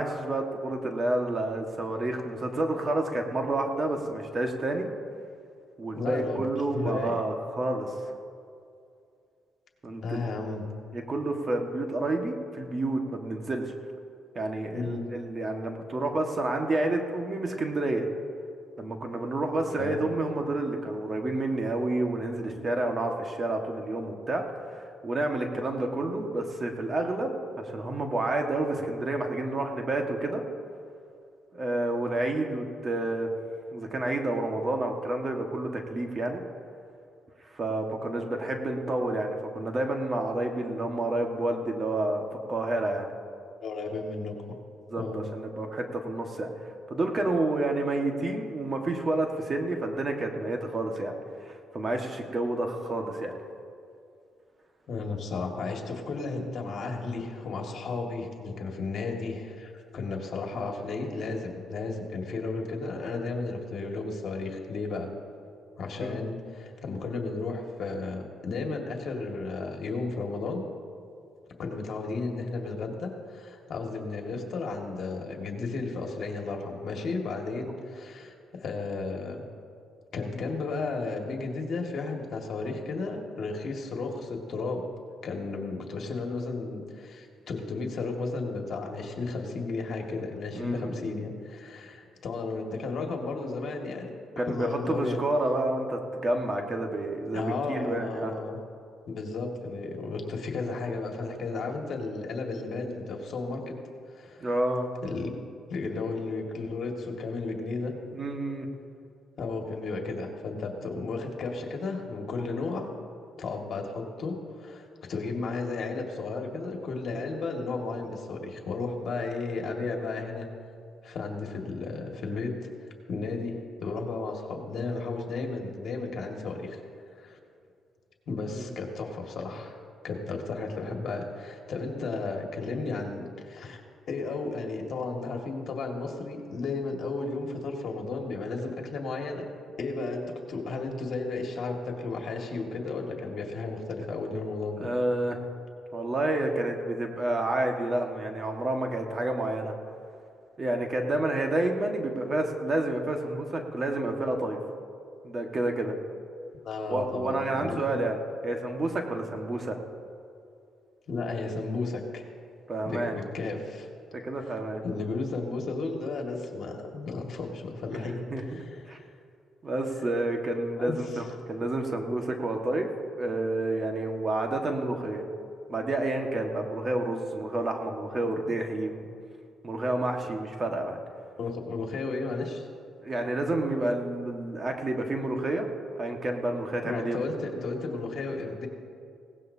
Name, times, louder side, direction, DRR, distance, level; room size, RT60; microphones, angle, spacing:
voice 1, 0.0-4.9 5.8-7.9 9.8-10.2 10.9-13.7 14.3-18.0 18.8-24.4 24.7-30.4 31.5-33.3 33.7-36.4 37.5-43.1 44.9-46.5 46.9-51.1 51.4-53.3 60.5-60.7 66.0-66.2 77.4-77.6 90.5-90.9 94.4-98.3 104.4-104.9 108.1-108.7 110.9-111.0 128.6-128.8 144.8-145.4 145.9-149.7 150.6-154.6 155.2-155.9 156.9-159.8 162.7-163.2 164.1-164.8 167.9-169.0 169.6-171.2 171.5-172.9 173.2-175.2 175.7-179.1 179.6-181.0 183.0-185.7 185.9-187.2, right 2 dB, 35° right, 3 dB, 1.7 m, -29 dB
voice 2, 5.9-6.4 6.7-7.2 10.0-10.6 14.7-15.1 19.8-20.0 43.6-44.3 45.0-45.3 54.9-65.1 65.8-70.6 71.6-78.3 78.6-79.5 80.1-84.9 85.2-94.1 94.5-95.2 97.3-98.6 99.1-103.8 104.1-104.4 105.0-105.3 105.7-107.9 109.4-112.9 113.4-120.5 121.0-122.5 123.1-126.8 127.2-127.4 128.3-129.7 130.0-133.8 134.1-139.4 139.8-144.9 156.6-158.0 161.1-162.2 162.8-163.9 164.4-168.2 168.5-169.0 170.8-171.2 178.5-178.6 181.4-182.7 186.8-188.7, left 3 dB, 60° left, 1 dB, 2.1 m, -34 dB
20.0 x 17.0 x 2.8 m, 2.4 s
cardioid pair, 90°, 0 cm